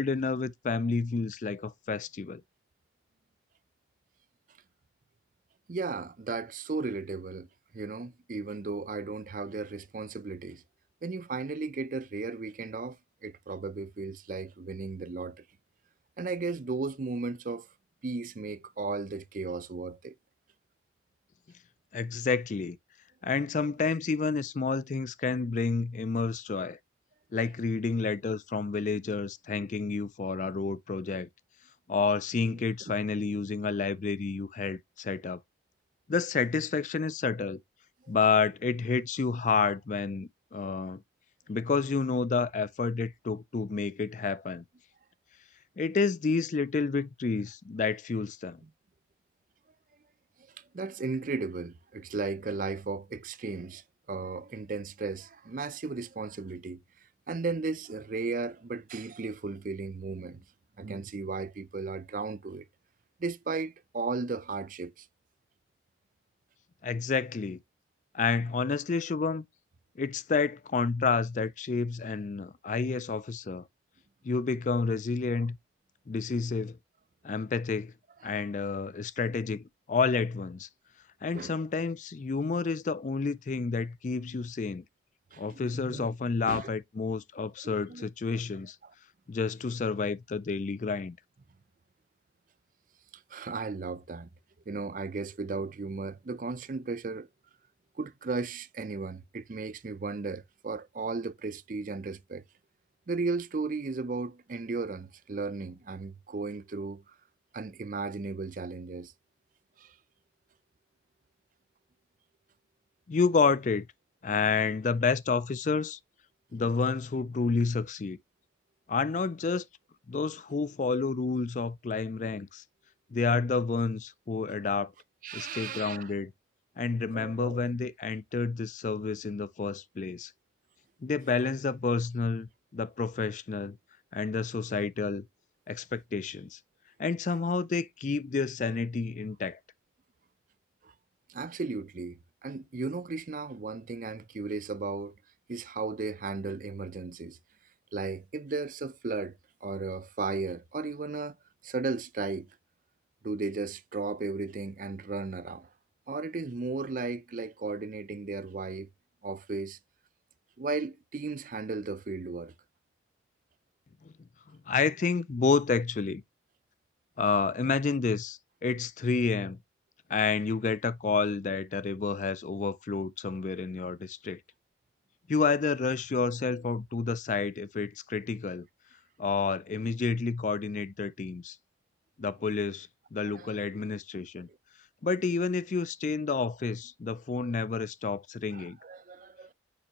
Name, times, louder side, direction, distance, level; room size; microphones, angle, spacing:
voice 1, 0.0-2.4 21.9-22.8 23.2-26.8 27.3-31.3 31.9-35.4 36.1-37.6 38.1-41.0 41.5-44.6 45.8-48.6 66.8-67.6 68.1-69.4 70.0-73.7 74.2-75.6 76.1-76.8 77.2-77.9 78.2-80.7 81.2-84.8 85.4-88.8 89.3-91.2 113.1-113.9 114.2-116.0 116.5-118.2 118.9-119.7 120.1-122.6 123.1-124.9 125.3-126.3 126.8-130.3 131.0-133.8 134.1-135.2 135.7-136.6 137.0-139.6 164.7-166.2 167.2-169.6 170.1-174.4 175.3-178.7 179.2-181.6 182.2-184.5 185.0-188.8, left 4 dB, 40° left, 0.4 m, -29 dB
voice 2, 5.7-7.5 7.7-10.6 11.0-13.0 13.2-15.4 16.2-17.7 18.0-20.2 38.1-38.2 48.6-48.7 50.6-56.8 57.3-60.4 60.8-62.7 63.2-65.1 78.3-78.4 81.3-81.6 85.3-86.1 86.5-86.7 87.6-88.4 88.8-88.9 93.1-94.3 94.7-97.3 98.0-102.4 103.1-107.1 107.5-109.1 109.8-110.0 125.2-126.1 127.1-127.6 140.8-140.9 141.3-145.1 145.5-147.4 147.9-149.3 149.6-151.4 151.6-152.5 153.2-155.7 156.1-158.9 159.2-159.8 160.6-162.5 183.3-183.6 184.5-184.6 188.5-189.5, right 3 dB, 45° right, 0.5 m, -35 dB
6.8 x 5.3 x 2.9 m
head